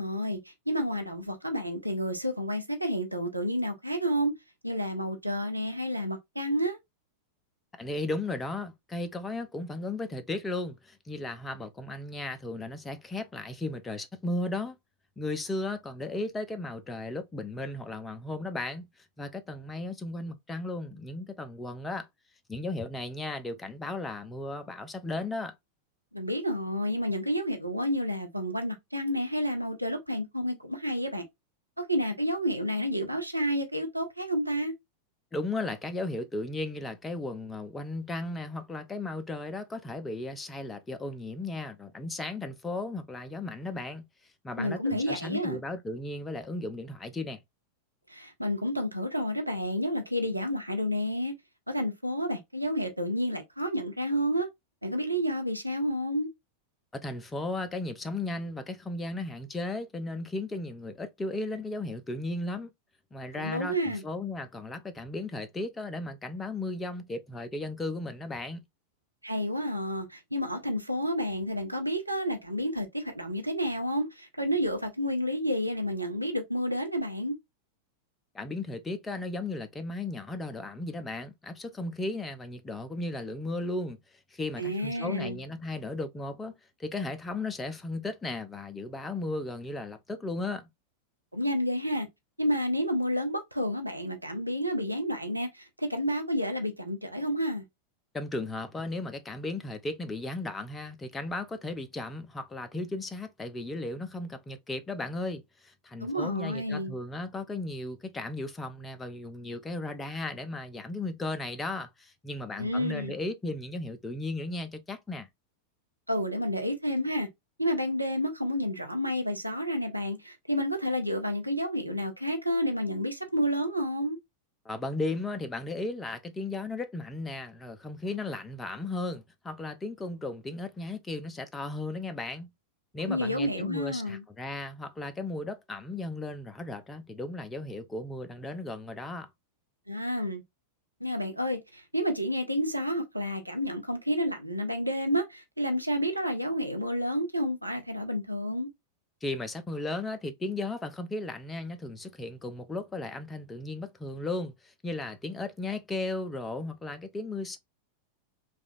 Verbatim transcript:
Rồi, nhưng mà ngoài động vật các bạn thì người xưa còn quan sát cái hiện tượng tự nhiên nào khác không? Như là màu trời nè hay là mặt trăng á? Bạn để ý đúng rồi đó, cây cối á, cũng phản ứng với thời tiết luôn, như là hoa bồ công anh nha, thường là nó sẽ khép lại khi mà trời sắp mưa đó. Người xưa á, còn để ý tới cái màu trời lúc bình minh hoặc là hoàng hôn đó bạn, và cái tầng mây ở xung quanh mặt trăng luôn, những cái tầng quầng á. Những dấu hiệu này nha đều cảnh báo là mưa bão sắp đến đó. Mình biết rồi, nhưng mà những cái dấu hiệu á, như là vần quanh mặt trăng nè hay là bầu trời lúc hoàng hôn nghe cũng hay á bạn. Có khi nào cái dấu hiệu này nó dự báo sai do cái yếu tố khác không ta? Đúng á, là các dấu hiệu tự nhiên như là cái quần à, quanh trăng nè hoặc là cái màu trời đó có thể bị à, sai lệch do ô nhiễm nha, rồi ánh sáng thành phố hoặc là gió mạnh đó bạn. Mà bạn Mình đã cũng từng nghĩ so vậy sánh á. dự báo tự nhiên với lại ứng dụng điện thoại chưa nè? Mình cũng từng thử rồi đó bạn, nhất là khi đi dã ngoại đồ nè. Ở thành phố á bạn, cái dấu hiệu tự nhiên lại khó nhận ra hơn á. Bạn có biết lý do vì sao không? Ở thành phố á, cái nhịp sống nhanh và cái không gian nó hạn chế cho nên khiến cho nhiều người ít chú ý đến cái dấu hiệu tự nhiên lắm. Ngoài Cũng ra đúng đó, thành ha. phố nha còn lắp cái cảm biến thời tiết á, để mà cảnh báo mưa dông kịp thời cho dân cư của mình đó bạn. Hay quá à. Nhưng mà ở thành phố á bạn, thì bạn có biết á, là cảm biến thời tiết hoạt động như thế nào không? Rồi nó dựa vào cái nguyên lý gì á để mà nhận biết được mưa đến nè bạn? Cảm biến thời tiết á, nó giống như là cái máy nhỏ đo độ ẩm gì đó bạn, áp suất không khí nè và nhiệt độ cũng như là lượng mưa luôn. Khi mà các thông số này À. nha nó thay đổi đột ngột á, thì cái hệ thống nó sẽ phân tích nè và dự báo mưa gần như là lập tức luôn á. Cũng nhanh ghê ha. Nhưng mà nếu mà mưa lớn bất thường á bạn, mà cảm biến á bị gián đoạn nè, thì cảnh báo có dễ là bị chậm trễ không ha? Trong trường hợp á, nếu mà cái cảm biến thời tiết nó bị gián đoạn ha, thì cảnh báo có thể bị chậm hoặc là thiếu chính xác tại vì dữ liệu nó không cập nhật kịp đó bạn ơi. Thành Đúng phố nha, người ta rồi. thường á, có cái nhiều cái trạm dự phòng nè và dùng nhiều cái radar để mà giảm cái nguy cơ này đó. Nhưng mà bạn vẫn nên để À. ý thêm những dấu hiệu tự nhiên nữa nha cho chắc nè. Ừ, để mình để ý thêm ha. Nhưng mà ban đêm á không có nhìn rõ mây và gió ra nè bạn, thì mình có thể là dựa vào những cái dấu hiệu nào khác á để mà nhận biết sắp mưa lớn không? Vào ban đêm á, thì bạn để ý là cái tiếng gió nó rất mạnh nè, rồi không khí nó lạnh và ẩm hơn, hoặc là tiếng côn trùng, tiếng ếch nhái kêu nó sẽ to hơn đó nghe bạn. Nếu Cũng mà nhiều bạn dấu nghe hiệu tiếng ha. mưa xào ra hoặc là cái mùi đất ẩm dâng lên rõ rệt á, thì đúng là dấu hiệu của mưa đang đến gần rồi đó. À, nhưng mà bạn ơi, nếu mà chỉ nghe tiếng gió hoặc là cảm nhận không khí nó lạnh ban đêm á, thì làm sao biết đó là dấu hiệu mưa lớn chứ không phải là thay đổi bình thường? Khi mà sắp mưa lớn á, thì tiếng gió và không khí lạnh nha, nó thường xuất hiện cùng một lúc với lại âm thanh tự nhiên bất thường luôn, như là tiếng ếch nhái kêu, rộ hoặc là cái tiếng mưa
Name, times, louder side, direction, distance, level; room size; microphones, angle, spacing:
voice 1, 0.0-4.3 4.6-6.8 26.1-31.2 31.8-34.7 44.6-45.6 48.1-51.3 51.7-54.5 54.8-56.3 63.4-64.0 69.2-77.3 84.6-85.4 91.3-92.1 92.4-97.6 106.0-107.0 112.6-113.2 116.1-117.3 117.6-124.2 133.0-134.2 139.9-140.4 141.0-148.7, equal, 85° right, 0.6 m, -30 dB
voice 2, 7.8-14.8 15.2-18.8 19.2-22.1 22.5-25.5 35.3-44.1 44.4-47.4 57.0-62.7 63.1-68.6 78.3-84.0 84.3-86.5 86.8-90.7 98.1-115.3 124.6-132.5 132.9-139.3 149.2-157.6, left 2 dB, 15° left, 0.5 m, -35 dB
3.2 x 2.4 x 2.6 m
figure-of-eight pair, 90°, 0 cm